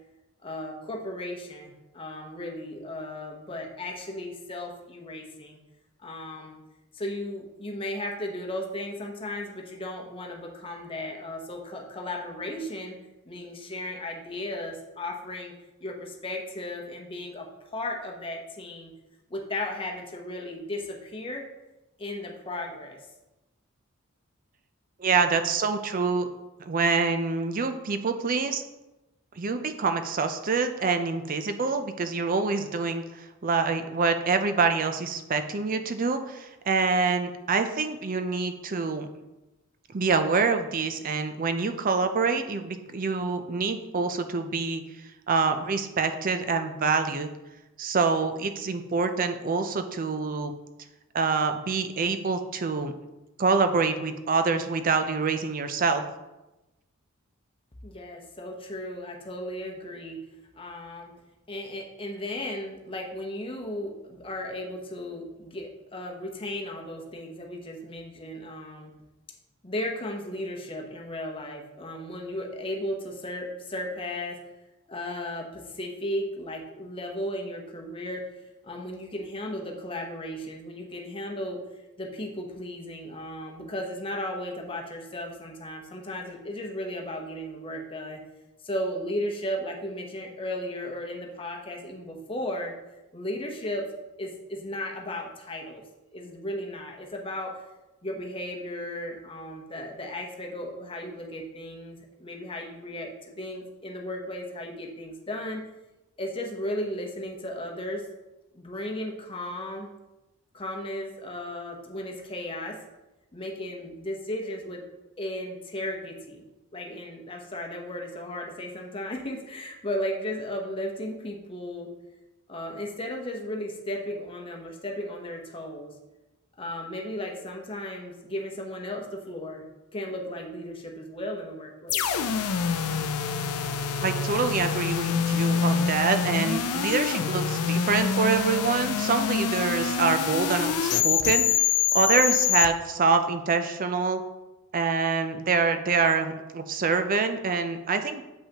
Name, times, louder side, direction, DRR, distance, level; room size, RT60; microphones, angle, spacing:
voice 1, 0.4-5.6 6.0-6.6 6.9-13.0 13.3-15.5 15.8-18.9 19.3-21.5 22.0-23.0 57.8-60.2 60.5-61.1 61.5-68.9 69.6-74.4 74.9-78.2 78.6-81.6 82.0-88.2 88.6-92.7 93.1-93.9 94.2-95.8 96.1-97.6 98.0-105.6 106.2-108.0 108.5-109.9 110.5-112.8 113.3-114.8 115.2-116.4 116.7-121.9 122.5-125.9 126.6-129.6 129.9-132.1, left 1 dB, 25° left, 1 dB, 0.9 m, -35 dB
voice 2, 25.0-26.3 26.6-28.6 29.4-39.1 39.9-44.8 45.3-47.3 47.8-50.5 51.1-52.9 53.4-56.0 134.0-141.7 141.9-144.2 144.7-148.2, right 4 dB, 40° right, 8 dB, 0.5 m, -26 dB
sound 1, 131.9-142.7, left 7 dB, 90° left, 0.4 m, -26 dB
7.3 x 5.5 x 2.9 m, 1.0 s
head